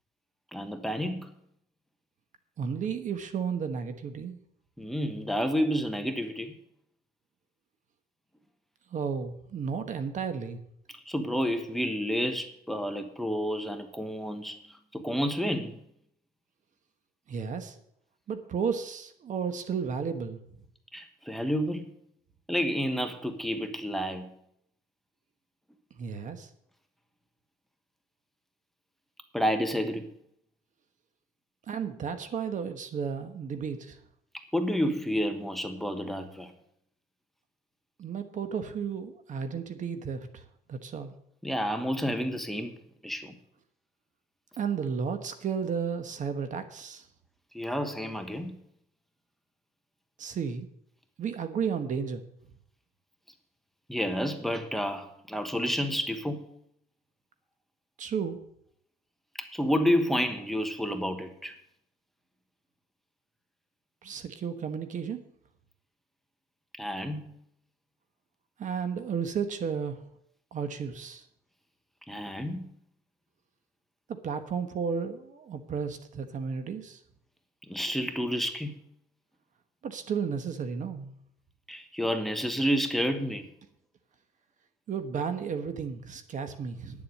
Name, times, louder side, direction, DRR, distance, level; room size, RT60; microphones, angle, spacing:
voice 1, 0.5-1.3 4.8-6.5 10.9-15.8 20.9-22.0 22.5-24.3 29.3-30.1 34.3-36.5 41.4-42.8 43.0-43.3 47.5-48.5 53.9-56.5 59.4-61.5 66.8-67.3 72.1-72.7 77.7-78.7 81.7-83.5, equal, ahead, 7 dB, 1.2 m, -30 dB
voice 2, 2.6-4.4 8.9-10.6 17.3-17.8 18.3-20.4 26.0-26.5 31.7-34.0 38.0-41.1 44.6-47.1 50.2-50.7 51.2-52.2 58.0-58.4 64.0-65.2 68.6-70.0 70.5-71.2 74.1-77.0 79.8-81.1 84.9-87.0, right 6 dB, 50° right, 9 dB, 1.3 m, -33 dB
10.0 x 7.3 x 7.9 m, 0.71 s
cardioid pair, 110°, 17 cm